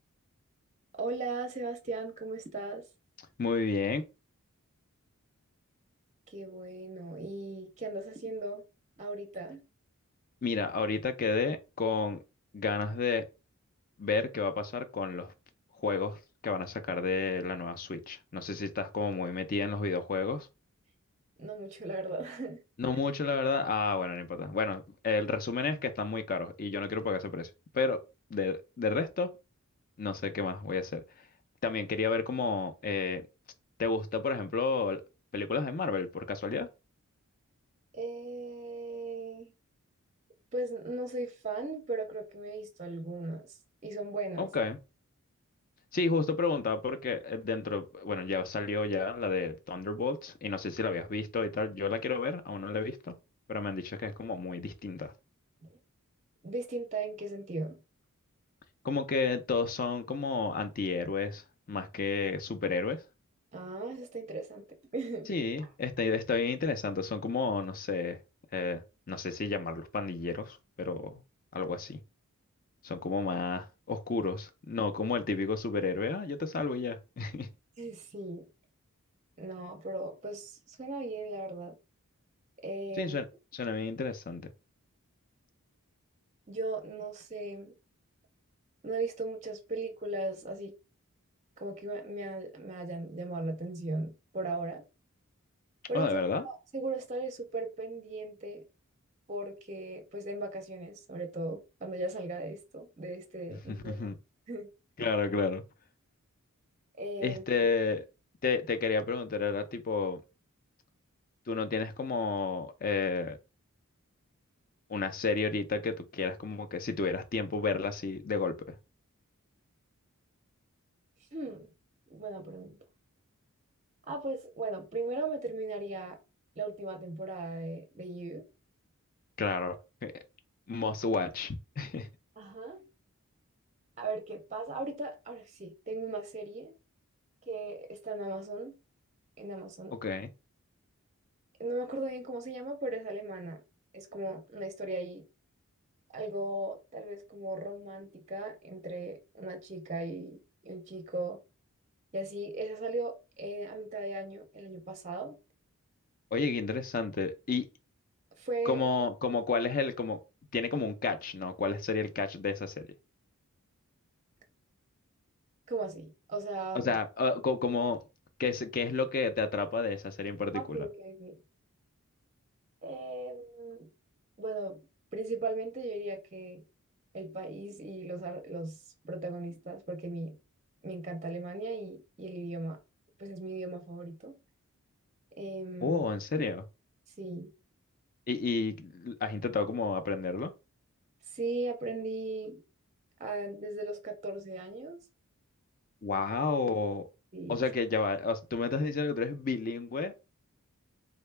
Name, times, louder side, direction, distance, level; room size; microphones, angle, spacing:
voice 1, 1.0-2.8 6.3-8.6 9.0-9.6 21.4-22.6 37.9-39.5 40.5-43.5 43.8-44.5 55.6-55.8 56.4-57.8 63.5-65.3 77.8-78.5 79.4-81.8 82.6-83.2 86.5-87.7 88.8-90.7 91.6-94.8 95.9-96.2 96.4-98.6 99.3-104.1 104.5-104.7 107.0-107.4 121.3-121.7 122.1-122.8 124.1-126.2 126.6-128.4 132.4-132.8 134.0-136.7 137.5-138.7 139.4-139.9 141.6-143.6 143.9-145.2 146.1-151.4 152.1-155.3 158.4-158.9 165.7-166.9 170.5-171.4 172.8-173.9 174.4-174.8 175.1-176.6 177.1-178.8 179.0-180.4 180.8-182.8 183.2-184.4 185.4-186.0 187.2-187.5 191.3-192.6 193.2-195.0 197.3-197.7, right 2 dB, 30° right, 0.5 m, -37 dB
voice 2, 3.4-4.0 10.4-12.2 12.5-13.2 14.0-15.3 15.8-20.5 22.8-28.0 28.3-29.3 30.0-31.0 31.6-33.2 33.8-35.0 35.3-36.7 44.4-44.8 45.9-53.1 53.5-55.1 58.8-61.4 61.7-63.0 65.3-68.2 68.5-68.8 69.1-71.1 71.5-72.0 72.8-77.5 83.0-83.2 83.5-84.5 95.9-96.5 103.7-104.2 105.0-105.6 107.2-108.0 108.4-110.2 111.5-113.4 114.9-118.8 129.4-129.8 130.0-130.1 130.7-132.1 140.0-140.3 156.3-157.7 158.7-160.2 160.5-162.9 166.8-168.0 168.4-170.9 185.8-186.7 188.3-190.5 196.0-197.0 197.5-200.3, left 4 dB, 40° left, 0.4 m, -31 dB
3.7 x 2.2 x 3.2 m
head